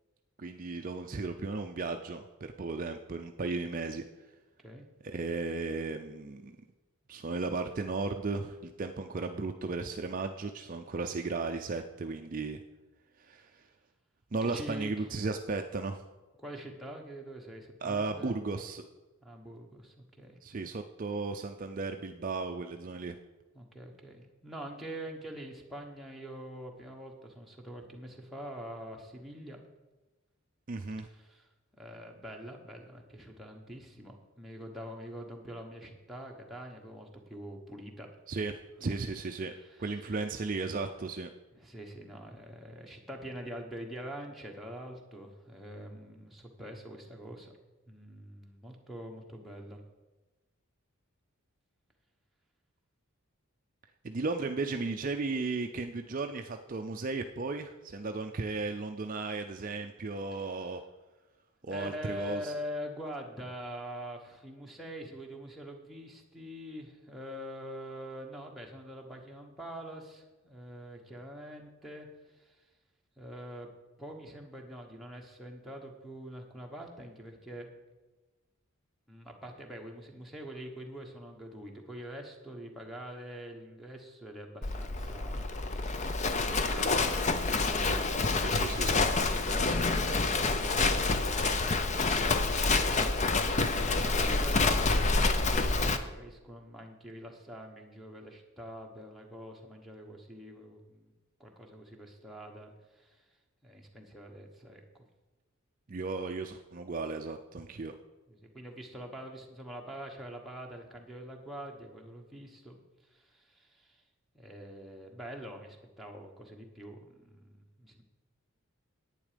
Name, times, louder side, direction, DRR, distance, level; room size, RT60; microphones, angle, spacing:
voice 1, 0.4-4.0 5.0-6.6 7.1-12.6 13.2-13.6 14.3-16.0 17.8-18.8 20.4-23.2 30.7-31.1 38.3-38.5 38.8-39.5 39.8-41.3 54.0-60.8 61.6-62.5 87.8-88.0 88.3-89.0 105.9-108.0, right 3 dB, 35° right, 6 dB, 0.4 m, -35 dB
voice 2, 14.4-15.1 16.4-18.3 19.2-20.7 23.5-29.6 31.1-31.5 31.7-38.1 38.8-39.0 39.5-40.0 41.5-47.5 47.9-49.8 60.3-60.7 61.7-72.6 73.2-73.7 74.0-77.7 79.1-87.9 88.3-91.2 92.5-101.1 101.4-103.2 103.6-104.8 108.3-112.8 113.0-114.0 114.3-118.0, equal, ahead, -1 dB, 1.2 m, -45 dB
Livestock farm animals working animals, 84.6-96.0, left 3 dB, 30° left, 0.6 m, -28 dB
10.5 x 9.1 x 5.1 m, 1.2 s
head